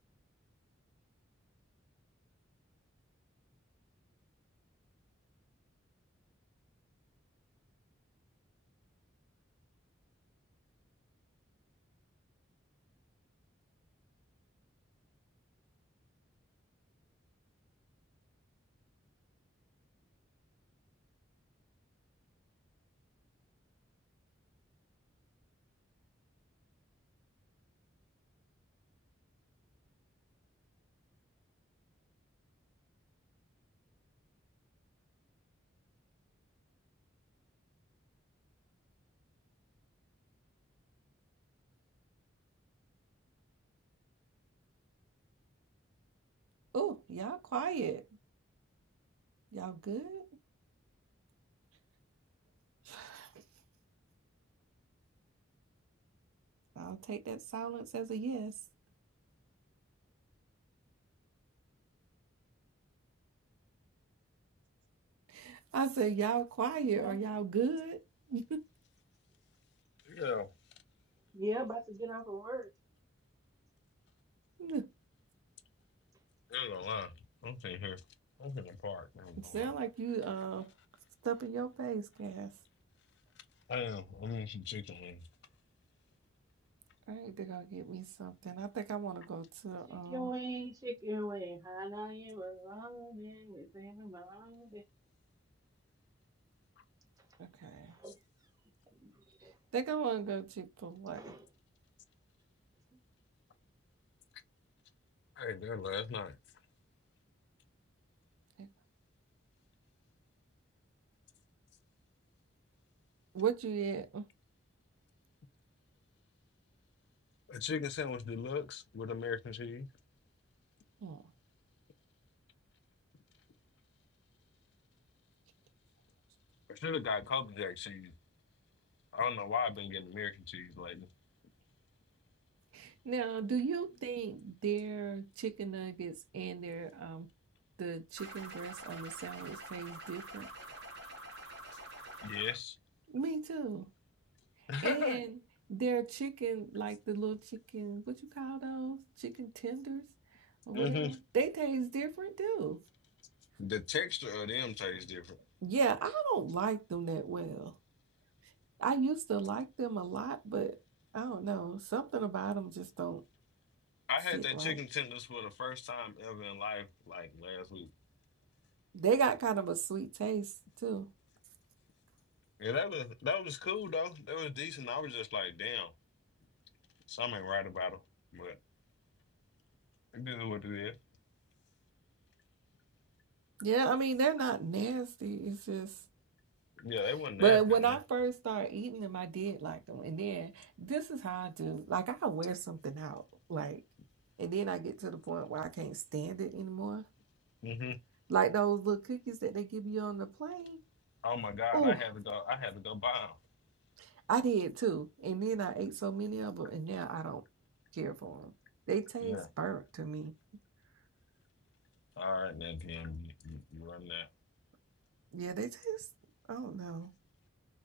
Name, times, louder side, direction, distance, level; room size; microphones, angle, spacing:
voice 1, 46.7-48.0 49.5-50.3 52.9-53.3 56.8-58.5 65.4-68.0 68.3-68.6 74.6-74.9 79.4-80.7 81.2-82.5 87.1-90.3 97.4-98.0 99.7-101.3 108.6-108.7 113.3-114.3 121.0-121.2 132.7-137.3 137.8-140.5 143.1-143.9 144.8-145.3 145.7-147.4 147.7-150.1 150.7-152.8 155.6-157.7 158.8-160.8 161.1-163.2 164.3-164.8 168.9-170.5 170.8-171.1 183.6-186.0 187.4-193.2 193.5-193.8 194.4-197.0 198.3-200.8 201.7-202.0 204.0-207.4 207.9-208.5 208.9-210.3 215.3-216.0 216.5-217.1, right 6 dB, 90° right, 0.4 m, -35 dB
voice 2, 66.8-67.2 71.3-72.7 89.9-94.8 97.9-98.2 99.0-99.5 101.1-101.5, right 1 dB, 15° right, 0.5 m, -42 dB
voice 3, 70.1-70.5 76.5-77.1 77.4-78.0 78.4-79.7 83.7-85.2 105.4-106.4 117.5-119.9 126.7-128.1 129.1-131.1 142.2-142.8 144.7-145.2 150.7-151.2 153.6-155.4 164.1-167.9 172.6-175.9 177.1-178.0 178.3-178.6 180.1-181.0 186.8-188.0 197.6-198.0 201.2-203.4 209.2-209.5 212.2-214.3, left 6 dB, 55° left, 0.3 m, -37 dB
sound 1, 138.2-142.6, right 1 dB, 50° right, 0.8 m, -48 dB
2.3 x 2.1 x 2.5 m
head